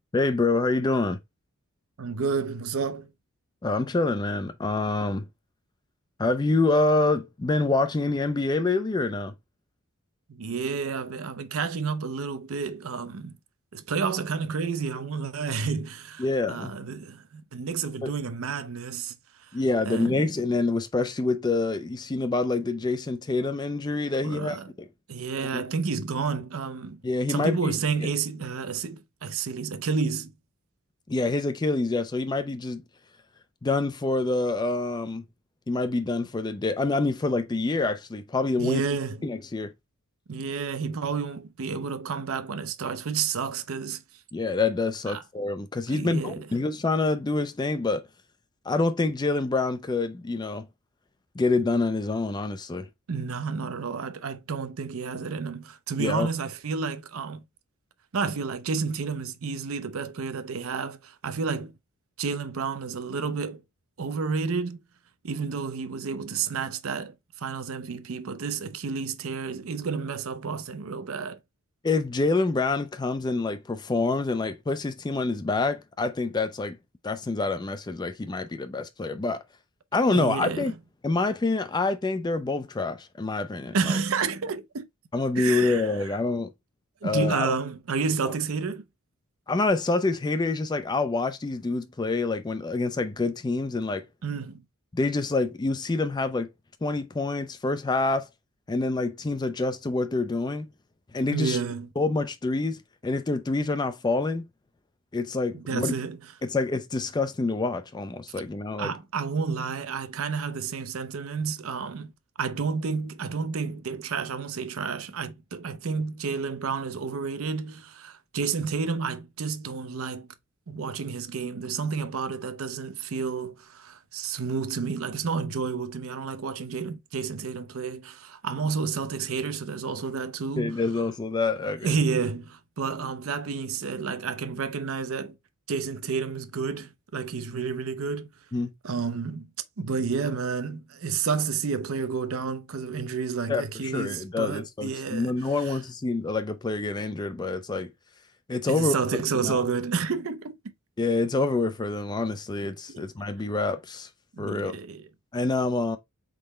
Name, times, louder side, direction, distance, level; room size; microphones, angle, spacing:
voice 1, 0.1-1.2 3.6-5.3 6.2-9.3 16.2-16.7 18.0-18.1 19.5-24.9 25.5-25.6 27.0-27.7 31.1-32.8 33.6-35.2 35.7-38.8 39.2-39.7 44.3-48.0 48.7-50.7 51.4-52.9 56.0-56.3 71.8-76.8 77.0-79.4 79.9-80.7 81.0-84.0 85.1-86.5 87.0-87.6 89.5-94.1 94.9-96.5 96.8-98.3 98.7-100.7 101.1-101.6 102.0-104.4 105.1-105.9 106.4-108.9 130.6-131.9 138.5-138.7 143.5-147.9 148.5-149.0 149.4-149.6 151.0-154.1 154.4-154.7 155.3-156.0, left 3 dB, 20° left, 0.4 m, -26 dB
voice 2, 2.0-3.1 10.3-13.4 13.7-19.1 19.9-20.3 24.2-24.7 25.1-27.0 27.3-30.3 38.6-39.2 40.3-44.0 45.1-45.2 45.9-46.5 53.1-57.4 58.1-61.7 62.2-63.6 64.0-64.8 65.2-71.4 80.1-80.7 83.7-84.9 85.4-85.9 87.0-88.9 94.2-94.6 101.3-101.9 105.5-106.2 108.8-112.1 112.4-120.3 120.7-130.8 131.8-135.3 135.7-138.3 138.8-139.5 139.8-145.8 148.7-150.6 152.9-153.3 154.3-155.1, right 5 dB, 65° right, 0.6 m, -30 dB
4.0 x 3.8 x 3.1 m
head